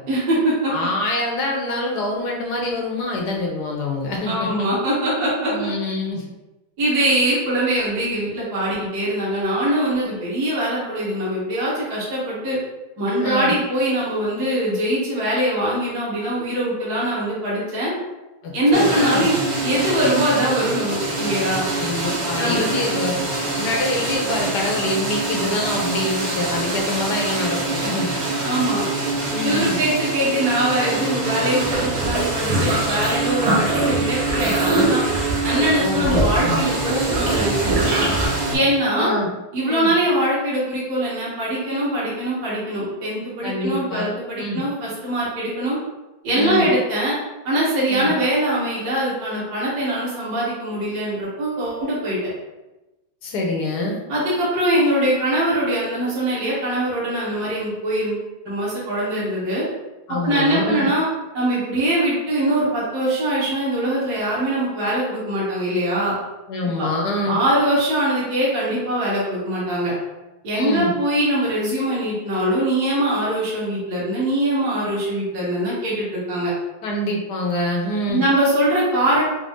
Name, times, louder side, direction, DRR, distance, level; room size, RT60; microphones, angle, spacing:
voice 1, 0.1-0.7 4.3-5.7 6.8-12.6 13.0-17.9 18.5-19.4 19.6-21.7 22.3-22.8 28.4-28.8 29.4-35.0 35.4-37.7 38.5-39.2 39.5-45.8 46.2-47.1 47.5-52.2 54.1-59.7 60.2-61.1 61.3-66.1 66.8-66.9 67.3-69.9 70.4-76.5 78.1-79.2, right 1 dB, 55° right, -8 dB, 1.8 m, -22 dB
voice 2, 0.7-4.7 5.5-6.2 13.2-13.5 18.4-19.2 21.7-23.2 23.6-28.1 29.3-29.8 35.8-36.2 38.4-38.6 39.0-39.3 39.7-39.9 43.4-44.1 44.4-44.6 46.3-46.7 47.9-48.1 53.2-54.0 60.1-60.9 66.5-67.4 70.5-70.9 76.8-78.2, left 2 dB, 65° left, 0 dB, 1.1 m, -25 dB
sound 1, 18.7-38.6, right 2 dB, 15° right, 0.7 m, -25 dB
sound 2, 31.6-33.1 33.4-38.2, right 2 dB, 80° right, 1.8 m, -23 dB
4.9 x 2.0 x 3.5 m, 1.0 s
omnidirectional pair, 2.1 m